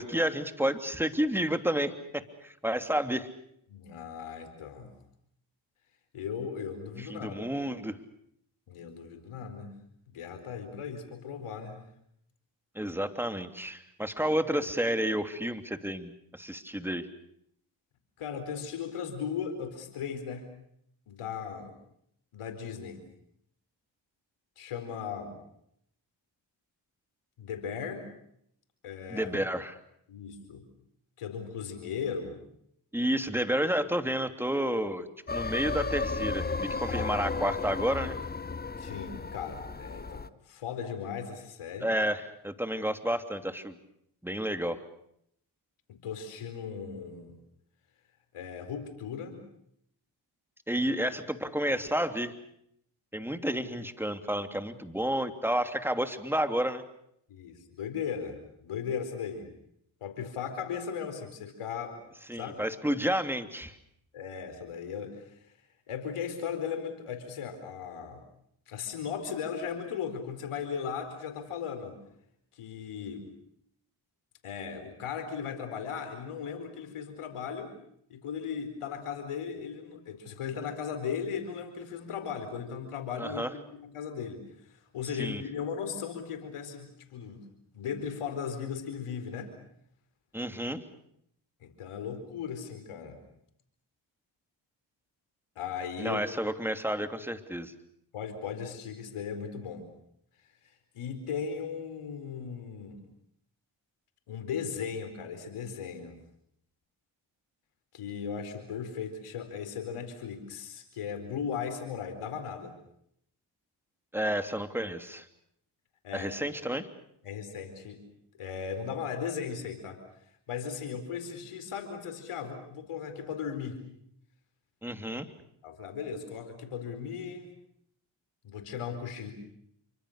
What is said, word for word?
que a gente pode ser que viva também. Vai saber. Ah, então. Eu, eu não duvido Fim do nada. mundo. Eu não duvido nada, né? Guerra tá aí pra isso, pra provar, né? Exatamente. Mas qual outra série aí ou filme que você tem assistido aí? Cara, eu tenho assistido outras duas, outras três, né? Da, da Disney. Chama The Bear. The Bear. Isso. Que é de um cozinheiro. Isso, The Bear eu já tô vendo, eu tô tipo no meio da terceira. Vi que confirmaram a quarta agora, né? Sim, cara. É, então, foda demais essa série. É, eu também gosto bastante, acho bem legal. Eu tô assistindo um, é, Ruptura. E essa eu tô pra começar a ver. Tem muita gente indicando, falando que é muito bom e tal. Acho que acabou a segunda agora, né? Isso, doideira. Doideira essa daí. Pra pifar a cabeça mesmo, assim, pra você ficar, Sim, para sabe? explodir a mente. É, essa daí é... É porque a história dela é muito. É, tipo assim, a, a, a sinopse dela já é muito louca. Quando você vai ler lá, tipo, já tá falando que é, o cara que ele vai trabalhar, ele não lembra o que ele fez no trabalho. E quando ele tá na casa dele, ele não- é, tipo assim, quando ele tá na casa dele, ele não lembra o que ele fez no trabalho. Quando ele tá no trabalho, ele não lembra o que ele Aham. fez na casa dele. Ou seja, ele não tem Sim. nenhuma noção do que acontece, tipo, dentro e fora das vidas que ele vive, né? Uhum. Então é loucura, assim, cara. Aí Não, essa eu vou começar a ver com certeza. pode, pode assistir, que isso daí é muito bom. E tem um, um desenho, cara, esse desenho, que eu acho perfeito, que chama, esse é da Netflix, que é Blue Eye Samurai, dava nada. É, essa eu não conheço. É recente também? É recente, é, não dava nada, é desenho isso aí, tá? Mas assim, eu fui assistir, sabe quando você assiste? Ah, vou, vou colocar aqui pra dormir. Uhum. Aí eu falei, ah, beleza, coloca aqui pra dormir, vou tirar um cochilo.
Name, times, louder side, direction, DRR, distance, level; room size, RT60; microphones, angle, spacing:
voice 1, 0.0-3.3 7.0-8.0 12.7-17.1 29.1-29.7 32.9-38.2 41.8-43.7 44.2-44.8 50.7-52.3 53.1-56.8 62.3-63.8 83.2-83.5 85.2-85.4 90.3-90.8 96.0-97.7 114.1-115.3 116.1-116.9 124.8-125.3, equal, 5° right, 8 dB, 3.0 m, -31 dB
voice 2, 3.7-4.9 6.1-7.5 8.7-9.7 10.1-11.8 18.2-20.5 21.1-21.7 22.3-23.0 24.6-25.4 27.4-28.0 28.8-29.4 30.1-30.7 31.2-32.4 36.9-37.2 38.8-41.9 45.9-47.4 48.3-49.4 57.3-59.5 60.0-62.0 62.3-62.7 64.1-65.5 65.9-68.2 68.7-72.0 72.5-73.2 74.4-77.7 78.1-83.4 83.7-87.4 87.7-89.5 91.6-93.2 95.6-96.2 98.1-99.9 100.9-103.0 104.3-106.2 107.9-112.7 116.0-116.3 117.2-118.1 118.4-120.0 120.5-123.8 125.6-127.5 128.4-129.3, left 7 dB, 85° left, 7 dB, 4.6 m, -37 dB
sound 1, 35.3-40.3, left 4 dB, 20° left, 0.9 m, -34 dB
28.0 x 24.5 x 6.7 m, 0.73 s
supercardioid pair, 45°, 50 cm